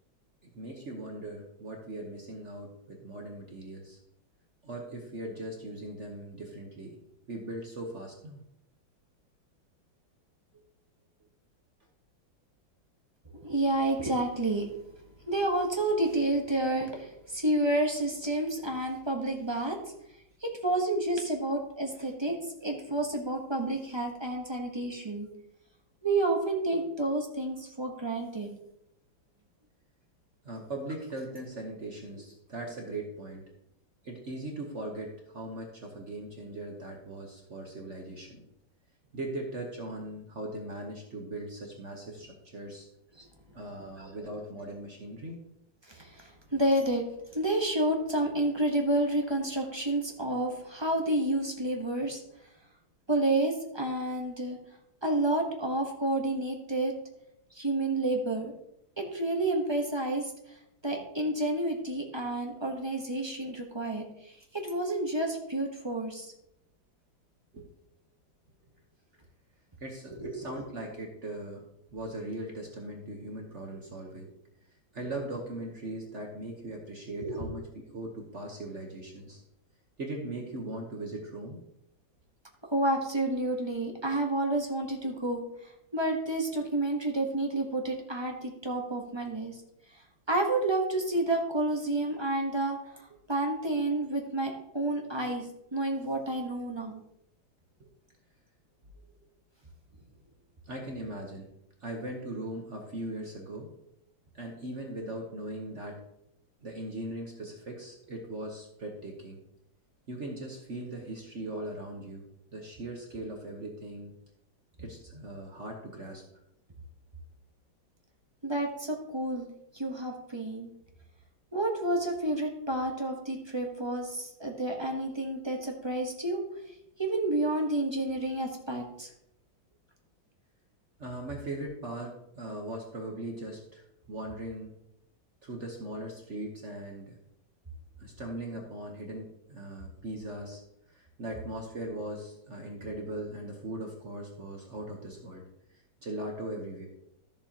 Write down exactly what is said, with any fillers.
It makes you wonder what we are missing out with modern materials, or if we are just using them differently. We build so fast now. Yeah, exactly. They also detailed their sewer systems and public baths. It wasn't just about aesthetics, it was about public health and sanitation. We often take those things for granted. Uh, public health and sanitations, that's a great point. It's easy to forget how much of a game changer that was for civilization. Did they touch on how they managed to build such massive structures uh, without modern machinery? They did. They showed some incredible reconstructions of how they used levers, pulleys, and a lot of coordinated human labor. It really emphasized the ingenuity and organization required. It wasn't just brute force. It's, it sounds like it uh, was a real testament to human problem solving. I love documentaries that make you appreciate how much we owe to past civilizations. Did it make you want to visit Rome? Oh, absolutely. I have always wanted to go, but this documentary definitely put it at the top of my list. I would love to see the Colosseum and the Pantheon with my own eyes, knowing what I know now. I can imagine. I went to Rome a few years ago, and even without knowing that the engineering specifics, it was breathtaking. You can just feel the history all around you, the sheer scale of everything. It's uh, hard to grasp. That's so cool. You have been. What was your favorite part of the trip? Was there anything that surprised you, even beyond the engineering aspects? Uh, my favorite part uh, was probably just wandering through the smaller streets and stumbling upon hidden uh, pizzas. The atmosphere was uh, incredible, and the food, of course, was out of this world. Gelato everywhere.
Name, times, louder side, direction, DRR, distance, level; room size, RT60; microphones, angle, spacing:
voice 1, 0.5-4.0 4.6-7.0 7.3-8.4 30.4-33.4 34.0-38.4 39.1-42.9 43.5-45.4 67.5-67.7 69.8-71.6 71.9-74.3 74.9-79.4 80.0-81.6 100.7-101.5 101.8-103.7 104.3-106.0 106.6-109.4 110.1-112.2 112.5-114.1 114.8-116.2 131.0-134.7 135.4-137.1 138.0-140.6 140.9-145.4 146.0-146.9, right 1 dB, 45° right, 1 dB, 1.2 m, -39 dB
voice 2, 13.3-14.7 15.3-19.8 20.4-25.3 26.0-28.5 43.2-43.3 44.0-44.3 45.9-47.0 47.3-52.2 53.1-54.6 55.0-56.9 57.5-58.5 59.0-60.3 60.8-66.3 70.1-70.6 77.1-77.5 82.7-85.4 85.9-89.6 90.3-93.0 93.3-95.5 95.7-97.0 118.4-120.7 121.5-126.4 127.0-129.1, right 1 dB, 20° right, 1 dB, 0.8 m, -30 dB
13.0 x 7.0 x 2.9 m, 0.80 s
omnidirectional pair, 2.1 m